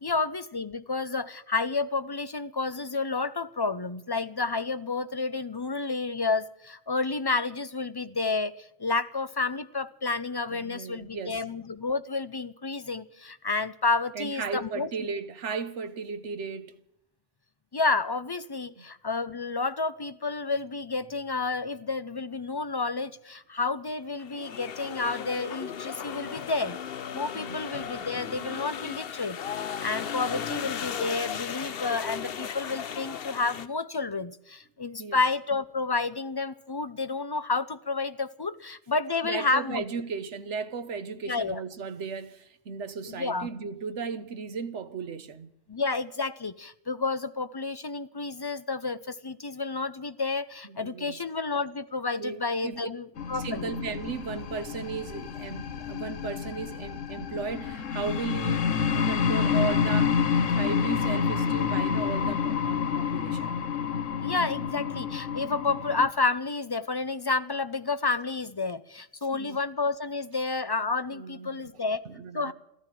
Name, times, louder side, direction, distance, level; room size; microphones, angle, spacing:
voice 1, 0.0-14.9 17.7-26.8 27.1-39.8 41.3-41.6 43.1-43.5 45.7-53.8 64.2-72.0 72.3-72.5, left 3 dB, 40° left, 0.3 m, -30 dB
voice 2, 10.5-11.4 14.1-16.8 18.8-18.9 27.3-27.6 35.0-35.2 39.2-45.5 50.6-51.2 52.2-52.9 53.3-63.6 69.3-69.6 71.1-71.5 72.0-72.5, right 5 dB, 65° right, 1.3 m, -36 dB
sound 1, 24.1-33.7, left 8 dB, 55° left, 0.9 m, -36 dB
sound 2, 53.2-66.1, left 6 dB, 75° left, 1.3 m, -28 dB
14.5 x 13.5 x 7.4 m
omnidirectional pair, 1.3 m